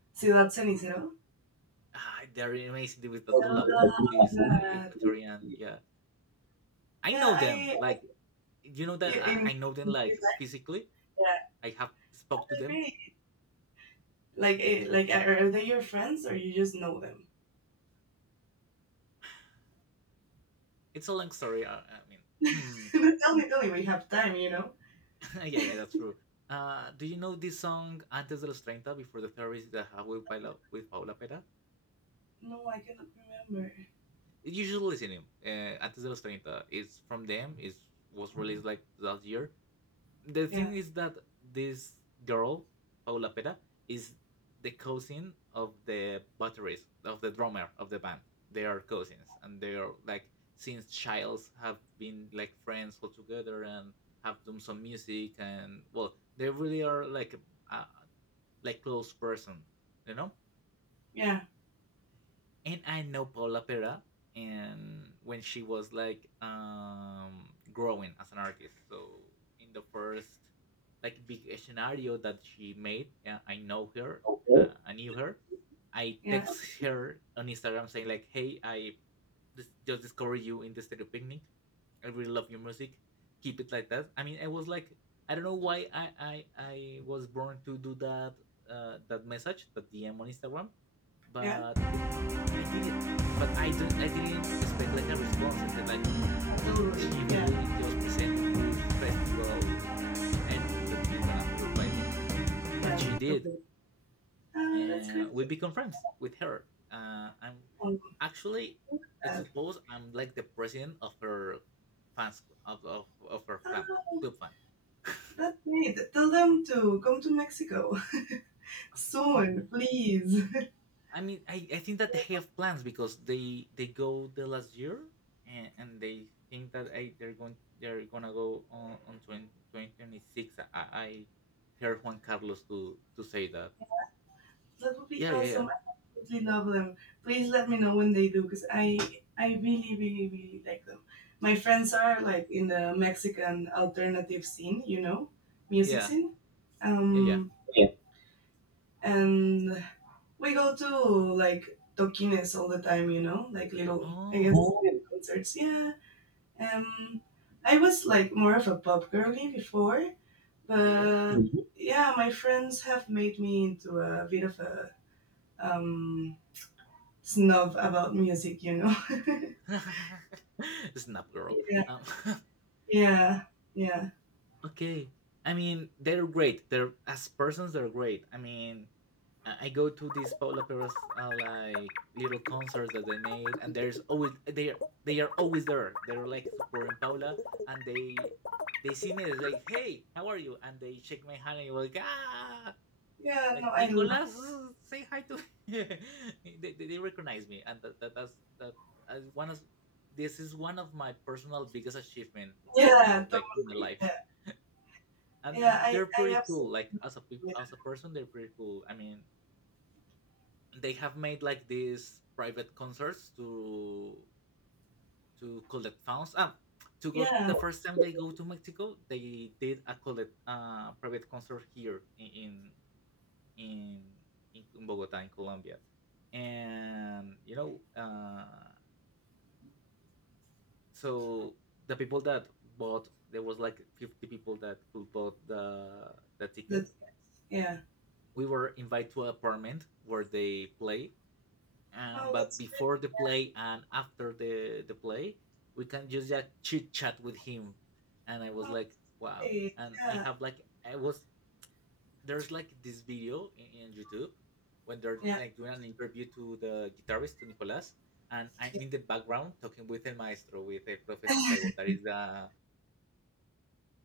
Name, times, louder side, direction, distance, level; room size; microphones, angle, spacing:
voice 1, 0.2-1.1 3.3-5.1 5.4-5.6 7.1-7.8 9.1-9.5 9.8-10.4 11.2-11.5 12.5-12.9 13.8-13.9 14.4-17.2 22.4-24.7 25.6-25.8 32.4-33.0 33.3-33.8 38.4-38.5 40.5-40.7 61.1-61.5 74.2-74.7 76.2-76.5 91.4-91.6 96.5-97.5 102.8-103.0 103.4-103.6 104.5-105.3 107.8-108.0 108.9-109.4 113.6-114.2 115.4-120.7 122.1-122.2 133.9-134.1 134.8-135.8 136.2-145.3 145.7-146.3 146.8-147.5 147.7-147.9 149.0-150.1 150.4-156.0 156.6-157.2 157.6-160.1 160.7-164.9 165.6-166.7 167.3-169.5 169.9-170.1 171.5-171.9 172.9-173.5 173.8-174.1 189.4-189.5 193.2-194.2 202.7-203.6 204.0-204.2 205.5-206.4 207.4-207.5 217.1-217.6 236.7-236.8 237.5-237.8 242.1-242.5 242.7-242.8 243.1-243.3 248.6-248.8 249.4-250.2 255.2-255.4 261.3-262.0, right 3 dB, 90° right, 1.0 m, -28 dB
voice 2, 1.9-4.3 4.7-5.8 7.0-8.0 8.6-10.1 10.4-10.9 11.6-11.9 12.3-12.8 19.2-19.5 20.9-22.2 22.5-22.9 25.2-26.1 26.5-31.4 34.4-37.7 38.1-39.5 40.2-41.1 41.4-41.9 42.2-42.6 43.1-43.6 43.9-44.2 44.6-48.2 48.5-50.2 50.6-53.9 54.2-56.1 56.4-57.4 57.7-57.9 58.6-59.6 60.1-60.3 62.6-64.0 64.3-69.3 69.6-70.3 71.0-74.2 74.6-75.3 75.9-78.9 79.6-81.4 82.0-82.9 83.4-84.8 85.3-88.3 88.7-90.7 91.3-92.1 92.5-92.9 93.3-96.0 97.0-102.1 102.8-103.5 104.7-106.6 106.9-107.6 108.2-108.7 109.2-111.6 112.2-112.4 112.6-113.9 114.2-114.5 115.0-115.4 118.9-119.1 119.3-119.4 121.1-125.1 125.5-131.3 131.8-133.7 135.2-135.7 145.8-146.1 147.1-147.4 154.0-154.6 160.8-161.1 169.7-171.6 171.9-172.4 174.6-175.1 175.4-178.9 179.4-184.8 185.0-187.4 187.7-188.3 188.8-192.7 193.5-198.3 198.6-198.7 199.1-199.6 200.1-202.5 202.9-204.1 205.4-209.3 210.7-212.1 212.4-214.2 215.4-216.5 217.0-222.7 223.6-224.2 224.5-225.8 226.3-228.7 231.0-231.5 231.9-236.1 236.4-236.8 238.4-241.1 241.9-245.3 245.8-247.7 248.3-248.9 249.2-249.5 249.8-250.6 250.8-251.2 252.2-254.3 254.9-257.9 258.3-262.5, right 2 dB, 60° right, 2.0 m, -38 dB
sound 1, 91.8-103.2, right 1 dB, 15° right, 0.6 m, -32 dB
sound 2, 180.0-184.3 184.7-189.8, left 5 dB, 55° left, 0.9 m, -37 dB
9.6 x 6.2 x 7.4 m
head